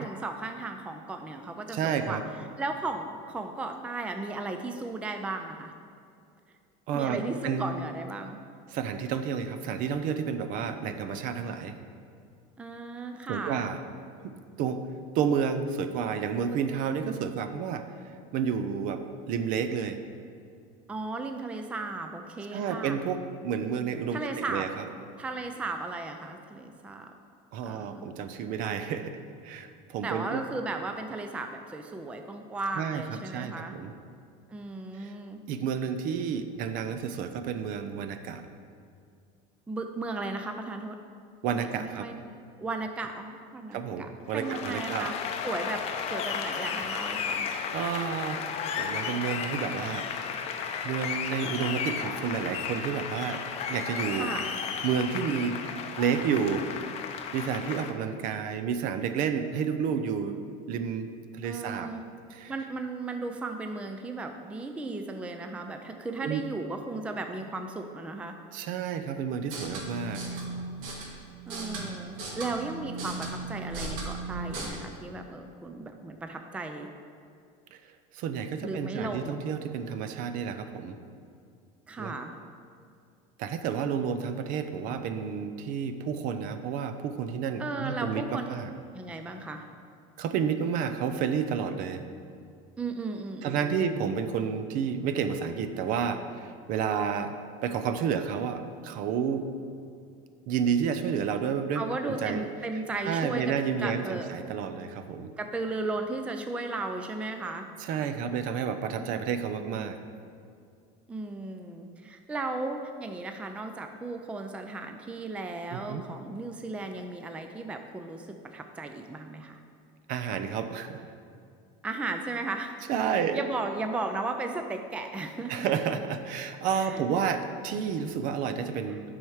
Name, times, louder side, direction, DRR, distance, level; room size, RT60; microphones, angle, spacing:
voice 1, 0.0-2.2 2.6-5.7 6.9-8.4 12.6-13.7 20.9-23.0 24.1-24.7 25.2-27.1 27.6-28.1 30.0-33.7 34.5-35.4 39.7-41.0 41.5-42.2 42.6-45.2 45.4-47.5 54.1-54.5 61.4-62.0 62.5-68.3 71.5-76.9 78.6-79.4 81.9-82.3 87.6-88.5 88.9-89.6 92.8-93.9 101.7-103.5 103.8-104.3 105.4-107.7 111.1-119.6 121.8-122.8 123.3-125.7 126.7-127.0 128.9-129.0, right 3 dB, 5° right, 5 dB, 0.4 m, -35 dB
voice 2, 1.7-2.2 6.9-7.7 8.7-11.7 13.3-13.8 14.2-14.3 14.6-14.8 15.1-17.8 18.3-19.0 19.3-20.0 22.5-23.2 23.4-24.8 27.5-29.1 29.4-30.4 32.7-33.9 35.0-35.1 35.5-38.4 41.4-42.1 43.7-45.1 47.7-48.4 48.8-50.1 50.8-53.4 53.7-54.3 54.8-55.6 56.0-56.7 57.3-61.1 61.3-61.9 62.3-62.5 66.2-66.4 68.5-70.4 77.7-77.8 78.1-81.0 82.0-82.1 83.4-88.7 90.2-92.0 93.4-97.3 97.6-99.5 100.5-102.4 103.1-105.3 107.8-110.0 115.7-116.1 120.1-121.1 122.9-123.4 125.5-129.1, right 7 dB, 55° right, 9 dB, 0.6 m, -30 dB
Applause, 44.3-57.9, left 7 dB, 40° left, 0.6 m, -34 dB
sound 1, 69.4-74.7, right 3 dB, 80° right, 1.7 m, -37 dB
7.7 x 5.7 x 4.8 m, 2.3 s
cardioid pair, 145°, 17 cm